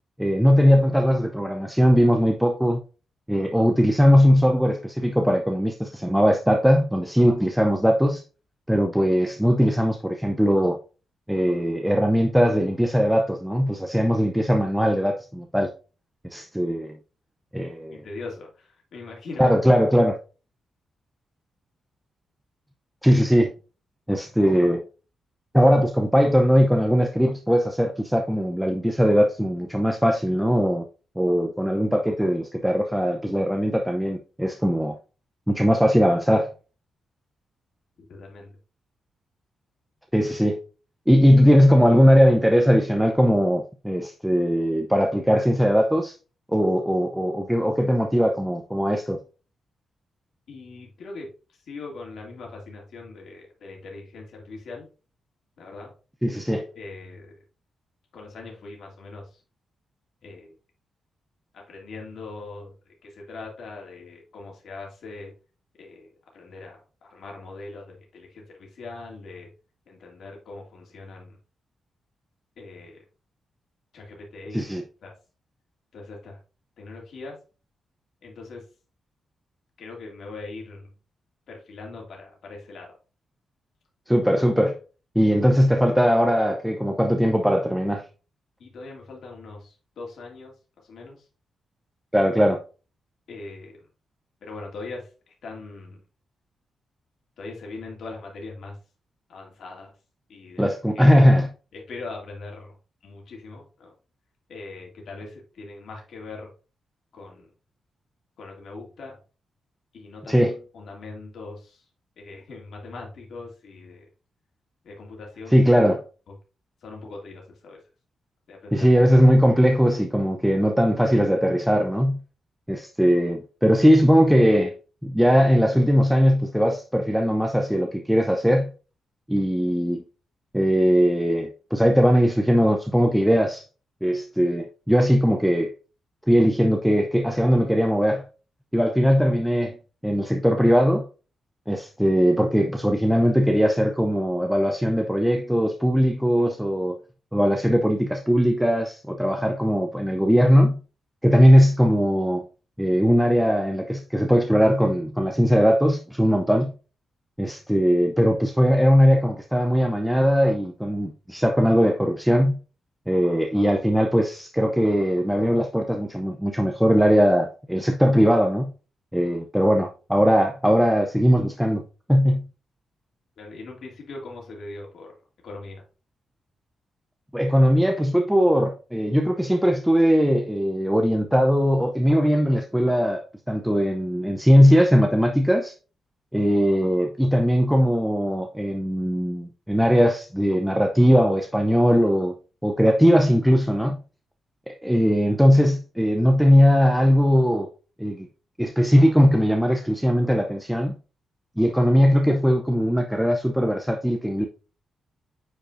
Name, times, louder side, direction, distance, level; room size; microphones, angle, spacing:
voice 1, 0.2-2.8 3.3-8.2 8.7-10.8 11.3-15.7 16.3-16.9 17.5-18.0 19.4-20.2 23.0-23.5 24.1-24.8 25.5-30.8 31.2-35.0 35.5-36.5 40.1-40.6 41.1-46.1 46.5-49.2 56.2-56.7 74.5-74.8 84.1-84.8 85.2-88.0 92.1-92.6 100.6-101.5 110.3-110.5 115.5-116.0 118.7-122.2 122.7-124.7 125.0-128.7 129.3-130.0 130.5-133.6 134.0-135.7 136.3-138.3 138.7-139.8 140.0-141.1 141.7-147.0 147.3-150.8 151.2-152.4 152.8-156.7 157.4-162.6 163.1-168.7 169.1-171.8 172.1-172.5 177.3-185.7 186.3-192.4 192.6-194.0 194.7-197.7 198.0-198.3 198.6-200.9 201.6-204.5, equal, 5° right, 0.6 m, -20 dB
voice 2, 17.9-19.5 38.1-38.6 50.5-51.3 51.7-54.9 55.6-55.9 56.7-57.4 58.1-59.4 60.2-60.5 61.5-65.3 65.8-69.5 69.9-71.4 72.6-73.0 73.9-74.6 75.0-75.1 75.9-76.4 76.8-77.4 78.2-78.6 79.8-80.9 81.5-82.9 88.6-90.5 90.8-91.3 93.3-93.9 94.4-96.0 97.4-98.8 99.3-100.0 100.3-101.2 101.7-102.8 103.0-103.9 104.5-106.5 107.1-107.5 108.4-109.2 109.9-110.5 110.7-111.8 112.2-114.1 114.8-115.7 116.3-116.4 116.8-117.8 118.5-118.9 173.4-175.2 175.4-175.8, left 3 dB, 70° left, 2.5 m, -41 dB
9.0 x 4.7 x 2.6 m
wide cardioid pair, 130°, 0 cm